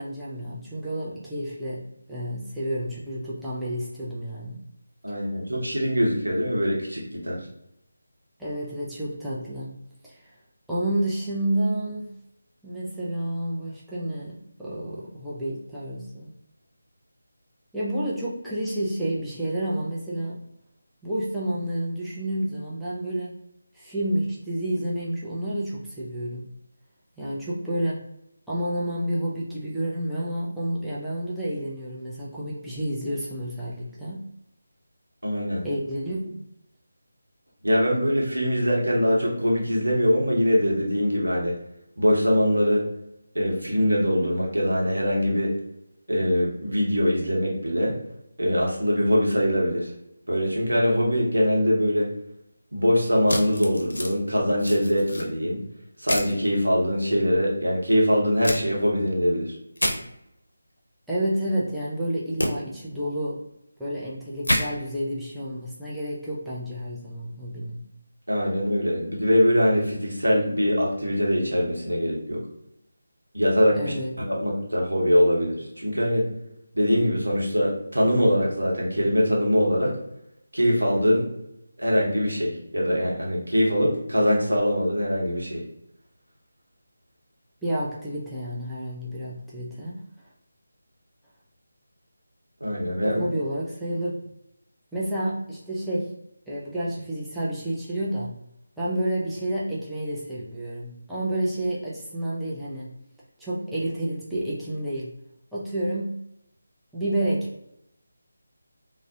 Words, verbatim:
öğreneceğim ya. Çünkü o da keyifli. Ee, seviyorum. Çocukluktan beri istiyordum yani. Aynen. Çok şirin gözüküyor değil mi? Böyle küçük gitar. Evet evet, çok tatlı. Onun dışında mesela başka ne e, hobi tarzı? Ya burada çok klişe şey bir şeyler ama mesela boş zamanlarını düşündüğüm zaman ben böyle filmmiş, dizi izlemeymiş onları da çok seviyorum. Yani çok böyle aman aman bir hobi gibi görünmüyor ama on, yani ben onda da eğleniyorum. Mesela komik bir şey izliyorsam özellikle Aynen. eğleniyorum. Ya ben böyle film izlerken daha çok komik izlemiyorum ama yine de dediğin gibi hani boş zamanları e, filmle doldurmak ya da hani herhangi bir e, video izlemek bile e, aslında bir hobi sayılabilir. Böyle çünkü hani hobi genelde böyle boş zamanını doldurduğun, kazanç elde etmediğin, sadece keyif aldığın şeylere yani keyif aldığın her şeye hobi denilebilir. Evet evet, yani böyle illa içi dolu böyle entelektüel düzeyde bir şey olmasına gerek yok bence her zaman hobinin. Aynen öyle. Bir de ve böyle hani fiziksel bir aktivite de içermesine gerek yok. Yazarak bir Evet. şeyler yapmak da hobi olabilir. Çünkü hani dediğim gibi sonuçta tanım olarak zaten kelime tanımı olarak keyif aldığın herhangi bir şey ya da yani hani keyif alıp kazanç sağlamadığın herhangi bir şey. Bir aktivite, yani herhangi bir aktivite. Aynen. O Veya hobi olarak sayılır. Mesela işte şey e, bu gerçi fiziksel bir şey içeriyor da ben böyle bir şeyler ekmeyi de seviyorum. Ama böyle şey açısından değil, hani çok elit elit bir ekim değil. Atıyorum biber ek.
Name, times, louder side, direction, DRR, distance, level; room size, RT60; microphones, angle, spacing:
voice 1, 0.0-1.8 2.1-4.6 8.4-9.7 10.0-10.3 10.7-12.1 12.6-16.3 17.7-20.4 21.0-23.4 23.7-26.4 27.2-28.0 28.5-34.3 35.6-36.3 61.1-63.4 63.8-67.8 73.7-74.1 87.6-90.0 93.0-94.1 94.9-96.1 96.5-98.3 98.8-102.9 103.4-105.1 105.5-106.2 106.9-107.5, right 1 dB, ahead, -10 dB, 0.4 m, -30 dB
voice 2, 5.0-7.4 35.2-35.6 37.6-41.5 42.0-42.8 43.3-45.5 46.1-47.9 48.4-49.9 50.3-52.1 52.7-55.6 56.0-59.5 68.3-72.4 73.3-73.9 74.3-76.3 76.7-80.0 80.5-81.3 81.8-85.6 92.6-93.2, equal, 85° right, -2 dB, 0.8 m, -23 dB
sound 1, 53.3-54.1 54.6-55.2 56.1-56.3 58.4-58.6 59.8-60.0 62.4-62.5 64.4-64.6, left 1 dB, 80° left, 0.5 m, -26 dB
2.3 x 2.0 x 2.6 m, 0.80 s
figure-of-eight pair, 160°, 0 cm